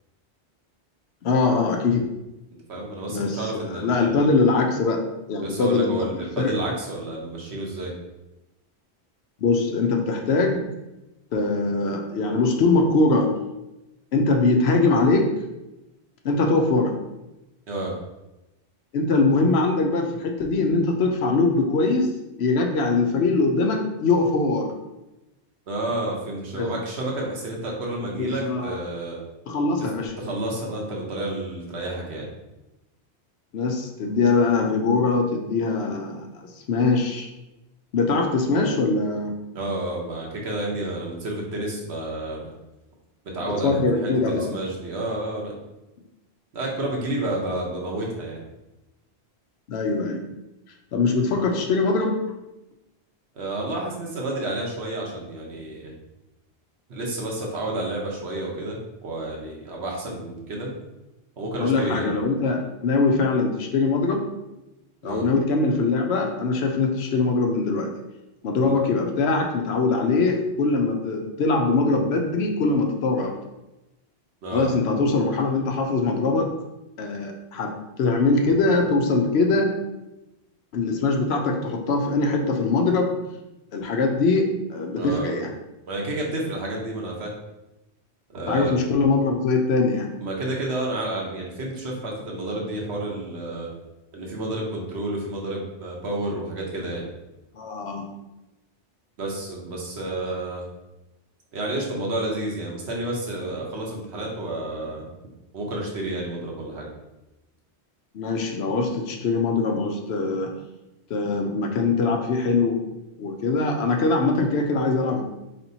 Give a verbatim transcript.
اه اه اكيد. انت فاهم، انا بس مش بس عارف ان لا، ال... البادل العكس بقى، يعني لسه اقول لك، البادل هو انت ال- البادل بتحتاج. العكس ولا نمشيه ازاي؟ بص انت بتحتاج آه، يعني بص، طول ما الكوره انت بيتهاجم عليك، انت هتقف ورا. اه. انت المهم عندك بقى في الحته دي ان انت ترفع لوب كويس يرجع الفريق اللي قدامك يقف هو ورا. اه فهمت، عشان يبقى بس معاك الشبكه بحيث ان انت الكره لما تجيلك ت... بالظبط، تخلصها يا تس- باشا. تخلصها بقى انت بالطريقه اللي تريحك يعني. ناس تديها بقى فيبورا، تديها سماش. بتعرف تسماش ولا؟ اه ما كده كده يا ابني، انا من سيرف التنس ب... متعود على بتفجر حته حتة الكوره بقى. السماش دي. اه اه لا، لا الكره بتجيلي ب... ب... بموتها يعني. ايوه ايوه. طب مش بتفكر تشتري مضرب؟ آه والله حاسس لسه بدري عليها شويه، عشان يعني لسه بس اتعود على اللعبه شويه وكده، ويعني ابقى احسن من كده، وممكن اقول لك حاجه، اشتري. لو انت ناوي فعلا تشتري مضرب او اه. ناوي تكمل في اللعبه، انا شايف ان انت تشتري مضرب من دلوقتي. مضربك يبقى بتاعك متعود عليه، كل ما ت- تلعب بمضرب بدري كل ما تتطور اكتر. اه. خلاص انت هتوصل لمرحله ان انت حافظ مضربك. آه، هتعمل كده توصل كده. السماش بتاعتك تحطها في اي حته في المضرب. الحاجات دي آه، بتفرق اه يعني. ما هي كده كده بتفرق الحاجات دي، ما انا فاهم. انت عارف آه مش كل مضرب زي التاني يعني. ما كده كده انا ع- يعني فهمت شويه في حته المضارب دي، حوار ال... آه، ان في مضارب كنترول وفي مضارب آه، باور وحاجات كده يعني. اه بس بس آه يعني قشطه، الموضوع لذيذ يعني، مستني بس آه، اخلص امتحانات و... وممكن اشتري يعني مضرب ولا حاجه. ماشي، لو عوزت تشتري مضرب، عوزت ت- مكان تلعب فيه حلو وكده، انا كده عامه كده كده عايز العب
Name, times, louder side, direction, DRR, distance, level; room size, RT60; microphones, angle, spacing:
voice 1, 1.2-2.0 3.1-5.0 5.3-5.9 6.4-6.6 9.4-10.7 11.3-13.3 14.1-15.3 16.2-16.9 18.9-22.1 22.4-24.7 26.5-26.7 28.1-28.8 29.5-30.1 33.5-36.2 36.7-37.3 37.9-39.3 43.4-44.5 49.7-50.2 50.9-52.2 61.6-64.2 65.0-67.9 68.4-73.3 74.5-76.5 77.0-77.7 78.0-79.7 80.7-83.2 83.7-85.5 88.5-90.1 97.6-98.1 108.1-110.5 111.1-112.8 113.2-115.2, left 3 dB, 75° left, 3 dB, 0.9 m, -22 dB
voice 2, 2.7-4.2 5.4-7.9 17.7-17.9 25.7-29.2 29.8-29.9 30.2-32.3 39.5-42.5 43.2-45.5 46.5-48.4 53.3-55.9 56.9-60.7 61.4-62.1 65.0-65.2 68.6-68.7 74.4-74.8 84.9-85.4 85.9-87.3 88.3-88.7 90.2-93.7 94.1-97.1 99.2-100.6 101.5-105.1 105.5-106.9, right 1 dB, 80° right, -2 dB, 1.2 m, -30 dB
4.3 x 3.3 x 2.7 m, 0.97 s
omnidirectional pair, 1.1 m